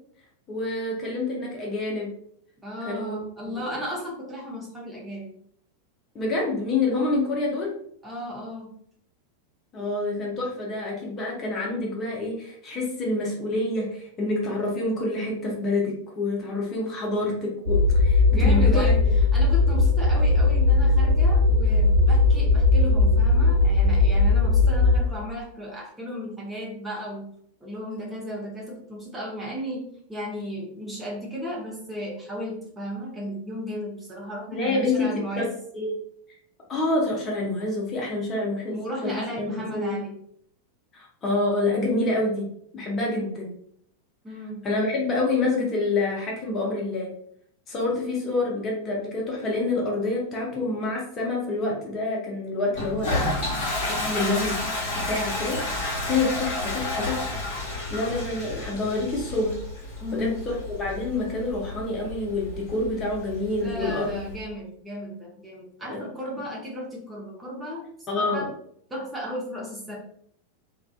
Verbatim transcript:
وكلمت هناك اجانب. كانوا اه الله، انا اصلا كنت رايحه مع اصحابي الاجانب. بجد مين اللي هما من كوريا دول؟ اه اه. اه ده كان تحفة، ده اكيد بقى كان عندك بقى ايه حس المسؤولية، انك تعرفيهم كل حتة في بلدك وتعرفيهم حضارتك و... كان جامد ايوه. بتحفة. انا كنت مبسوطه قوي قوي ان انا خارجه وبحكي بحكي لهم، فاهمه يعني؟ يعني انا مبسوطه ان انا خارجه وعماله احكي أحكي لهم الحاجات بقى، واقول لهم ده كذا وده كذا. كنت مبسوطه قوي مع اني يعني مش قد كده، بس حاولت، فاهمه؟ كان يوم جامد بصراحه. لا يا رحنا بنتي شارع انت المعز، اكتشفتي. اه طب شارع المعز، وفي احلى من شارع المعز ورحنا ولا قلعه شارع محمد المعز؟ علي. اه لا جميلة قوي دي، بحبها جدا. امم. انا بحب قوي مسجد الحاكم بأمر الله، صورت فيه صور بجد قبل كده تحفة، لان الارضية بتاعته مع السماء في الوقت ده كان الوقت اللي هو بسم الله بتاع كده، كانت تحفة تحفة تحفة. لا لا لا هدوريكي الصور، بجد امم. تحفة. وبعدين مكان روحاني قوي والديكور بتاعه لا جميل لا، والارض. ده جامد جامد، ده جامد. عارفه الكوربه؟ اكيد رحت الكوربه. الكوربه اه بصراحه تحفه قوي في رأس السنه.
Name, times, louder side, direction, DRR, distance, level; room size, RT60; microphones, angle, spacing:
voice 1, 0.5-2.1 2.8-3.2 3.7-3.8 6.1-7.7 9.7-18.9 34.5-35.1 35.4-35.5 35.7-36.0 36.7-39.9 40.9-42.5 42.7-43.5 44.6-47.1 47.7-53.5 54.0-55.6 56.0-57.3 57.9-59.6 60.1-64.2 65.9-66.0 68.1-68.5, left 2 dB, 25° left, -2 dB, 0.7 m, -27 dB
voice 2, 2.6-5.3 8.0-8.7 18.3-19.0 19.3-27.3 27.6-35.5 38.7-40.2 44.2-44.7 60.0-60.6 63.6-68.5 68.9-70.0, equal, 10° right, -4 dB, 0.7 m, -35 dB
sound 1, 17.7-25.0, left 3 dB, 75° right, 0.4 m, -19 dB
Toilet flush, 52.7-64.3, left 2 dB, 45° left, 1.1 m, -31 dB
2.4 x 2.2 x 2.3 m, 0.67 s
figure-of-eight pair, 90°, 0 cm